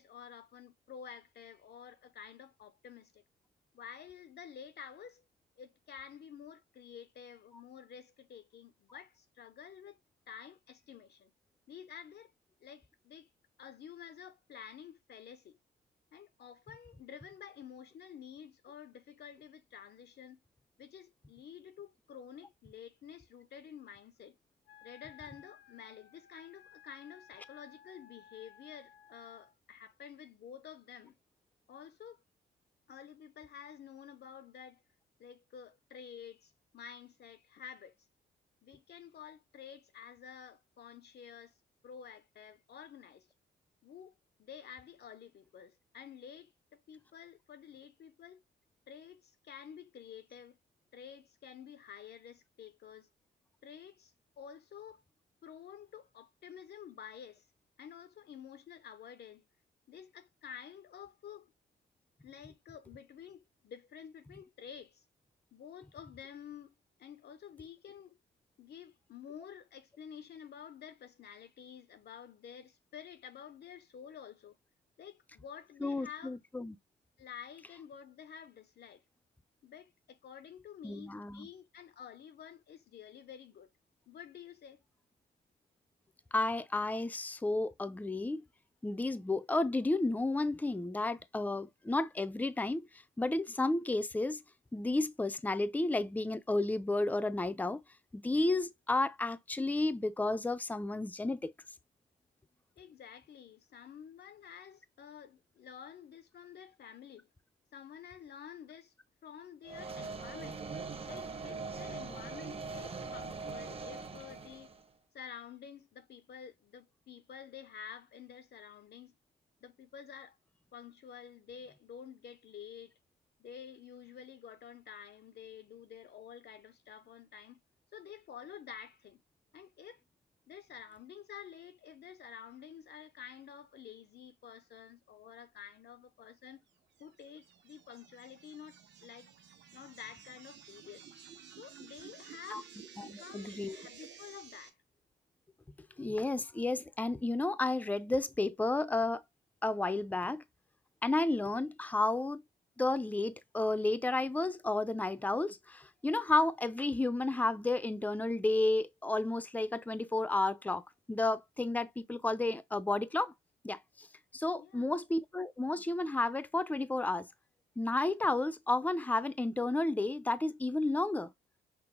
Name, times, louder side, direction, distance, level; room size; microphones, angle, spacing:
voice 1, 0.0-3.2 3.7-5.2 5.6-10.0 10.3-11.3 11.7-12.3 12.6-13.3 13.6-15.6 16.1-20.4 20.8-24.4 24.8-31.2 31.7-32.2 32.9-34.8 35.2-38.1 38.6-43.3 43.8-44.1 44.4-48.4 48.9-50.6 50.9-53.1 53.6-55.0 55.4-57.5 57.8-59.4 59.9-61.5 62.2-65.0 65.5-66.7 67.0-68.2 68.6-74.6 75.0-76.4 77.2-79.0 79.6-83.7 84.1-84.8 102.8-107.3 107.7-108.9 109.2-110.6 111.1-114.7 115.1-119.1 119.6-120.4 120.7-123.0 123.4-127.6 127.9-129.2 129.5-130.0 130.5-136.6 137.0-139.3 139.7-141.1 141.6-142.7 143.0-144.8 164.6-164.9, left 8 dB, 55° left, 0.6 m, -50 dB
Wind instrument woodwind instrument, 24.7-29.5, left 10 dB, 85° left, 1.2 m, -59 dB
voice 2, 75.8-76.7 80.8-81.5 86.3-88.4 88.8-92.9 93.2-94.4 94.7-97.8 98.1-101.5 142.5-142.6 143.0-143.8 146.0-149.2 149.6-150.4 151.0-152.4 152.8-163.3 163.6-164.1 164.3-167.3 167.8-171.3, left 2 dB, 10° left, 0.5 m, -32 dB
Sound produced when deploying a projector screen, 109.6-114.8, right 4 dB, 30° right, 0.9 m, -42 dB
sound 1, 137.0-144.7, right 8 dB, 65° right, 1.3 m, -54 dB
6.0 x 2.0 x 3.5 m
cardioid pair, 90°, 20 cm